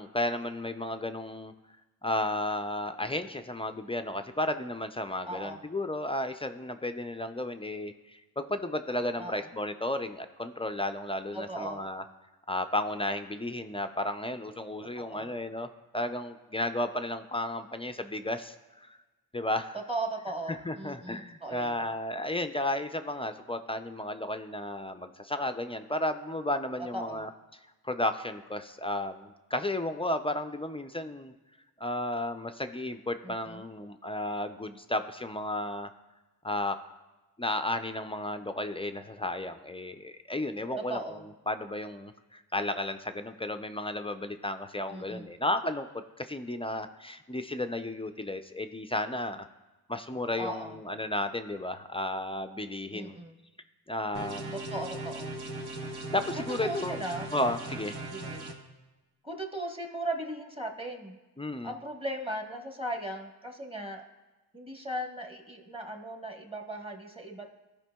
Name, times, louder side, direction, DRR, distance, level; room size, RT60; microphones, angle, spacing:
voice 1, 0.0-1.5 2.0-12.0 12.5-15.7 15.9-18.5 18.9-19.0 19.3-19.8 20.5-27.3 27.8-31.3 31.8-35.9 36.4-36.8 37.4-41.2 41.5-49.5 49.9-53.1 53.9-54.6 56.1-57.0 57.3-58.0 61.4-61.7, left 1 dB, 15° left, 8 dB, 0.3 m, -33 dB
voice 2, 5.2-5.6 9.2-9.4 11.3-11.8 14.9-15.3 19.9-21.8 26.9-27.2 33.2-33.6 40.7-41.2 44.9-45.3 50.4-50.8 52.9-53.4 54.5-55.3 56.4-57.3 58.1-58.5 59.2-61.2 61.6-64.0 64.5-67.5, right 1 dB, 15° right, 2 dB, 1.2 m, -37 dB
sound 1, 54.1-58.5, right 2 dB, 80° right, 1.2 m, -38 dB
15.5 x 5.1 x 2.3 m, 1.1 s
cardioid pair, 75°, 38 cm